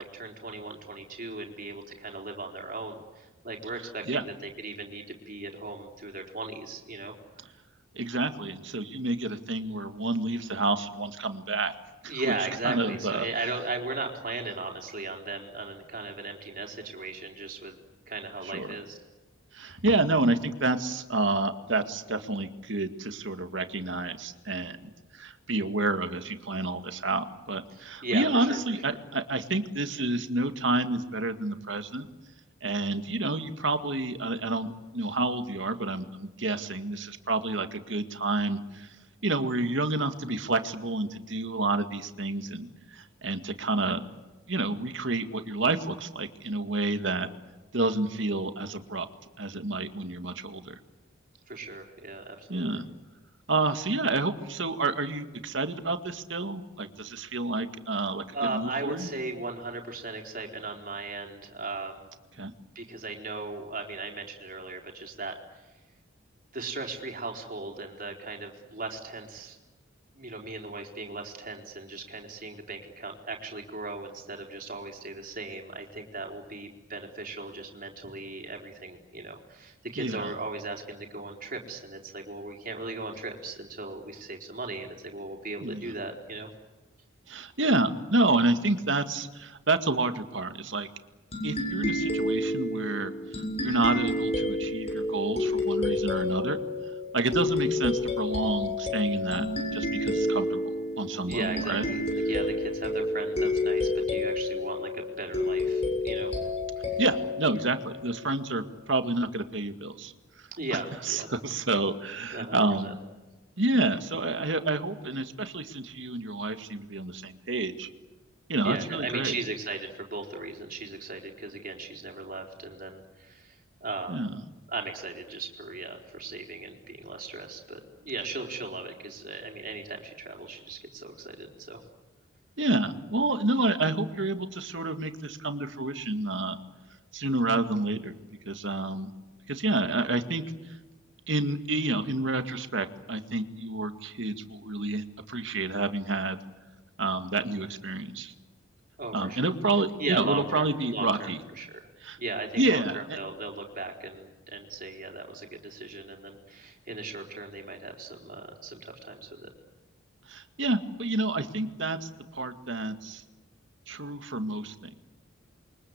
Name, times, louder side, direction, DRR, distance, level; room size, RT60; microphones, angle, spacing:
voice 1, 0.0-7.1 12.1-17.8 18.1-19.0 27.7-29.0 51.5-52.8 58.3-62.1 62.7-65.6 66.5-69.6 70.1-86.5 101.3-106.3 106.8-107.0 110.5-111.3 112.3-112.9 118.6-124.3 124.7-131.8 149.0-149.4 150.0-151.9 152.2-159.5, right 3 dB, 45° right, 2 dB, 4.4 m, -37 dB
voice 2, 7.9-11.7 12.0-13.3 18.4-18.7 19.5-32.1 32.6-38.9 39.2-44.0 44.5-47.3 47.7-49.1 49.4-50.7 52.5-52.8 53.5-58.2 58.5-59.1 62.4-62.5 80.0-80.3 85.6-85.9 87.3-90.9 91.4-93.1 93.6-96.6 97.1-99.5 99.7-100.6 101.0-101.8 107.0-110.1 110.7-112.9 113.6-117.9 118.5-119.4 124.1-124.4 132.6-136.6 137.1-138.1 138.5-139.1 139.5-140.4 141.3-146.4 147.0-148.3 149.1-151.4 152.0-152.2 152.6-153.2 160.3-163.2 163.9-165.0, right 2 dB, 70° right, 8 dB, 2.1 m, -29 dB
sound 1, 91.3-108.5, left 2 dB, 35° left, 7.5 m, -30 dB
28.5 x 23.5 x 8.2 m, 1.1 s
head